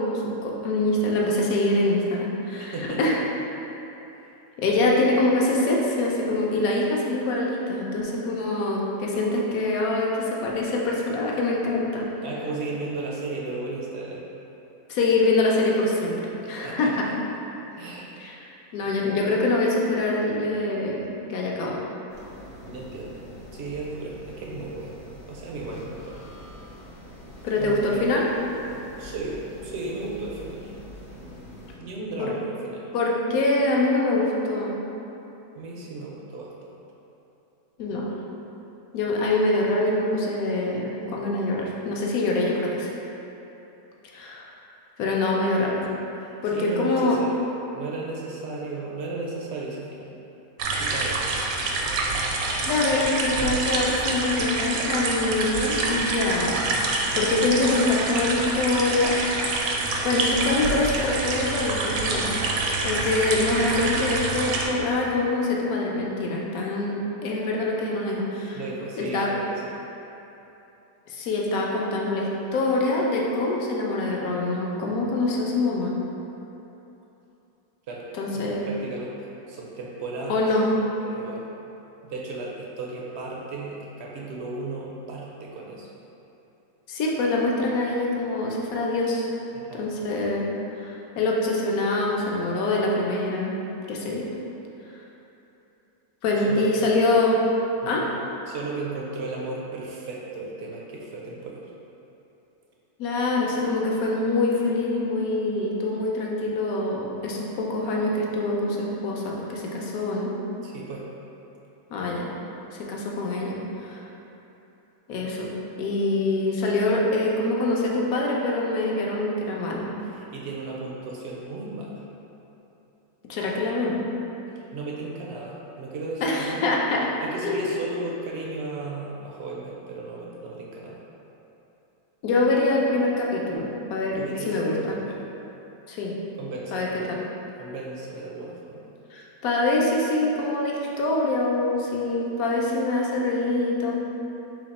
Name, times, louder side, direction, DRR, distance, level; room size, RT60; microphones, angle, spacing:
voice 1, 0.0-3.2 4.6-12.1 14.9-17.0 18.2-18.3 18.7-21.0 21.3-21.8 27.4-28.3 32.2-32.3 32.9-34.8 37.8-38.1 38.9-42.9 44.1-44.5 45.0-45.8 46.4-47.2 52.6-56.6 57.2-59.4 60.0-62.3 62.8-67.0 67.2-68.6 69.0-69.3 71.1-75.9 78.2-78.6 80.3-80.7 86.9-89.3 89.7-90.5 90.8-93.5 93.9-94.3 96.2-97.4 97.9-98.0 103.0-110.3 111.9-112.3 112.8-114.0 115.1-115.5 115.8-119.9 123.3-124.0 126.2-127.1 127.4-127.6 132.2-135.0 135.9-136.1 136.7-137.2 139.1-143.9, left 2 dB, 70° left, -2 dB, 1.0 m, -24 dB
voice 2, 2.6-3.0 12.2-14.2 16.6-16.9 17.8-18.1 18.8-19.2 22.7-23.2 23.5-24.9 25.3-26.2 27.5-28.0 29.0-30.7 31.8-32.9 35.5-36.5 46.2-47.4 47.7-50.1 50.7-51.2 68.5-69.6 77.9-78.0 78.3-80.4 81.0-81.5 82.0-85.9 89.5-89.8 96.4-96.7 97.8-98.1 98.5-101.6 110.6-111.0 120.1-122.1 124.6-126.6 127.2-131.0 134.2-135.3 136.4-137.2 137.6-138.9, right 3 dB, 70° right, -3 dB, 0.6 m, -35 dB
sound 1, 22.1-31.8, left 1 dB, 50° left, 0.8 m, -44 dB
sound 2, 50.6-64.7, right 3 dB, 85° right, 1.1 m, -26 dB
3.5 x 3.0 x 4.1 m, 3.0 s
omnidirectional pair, 1.6 m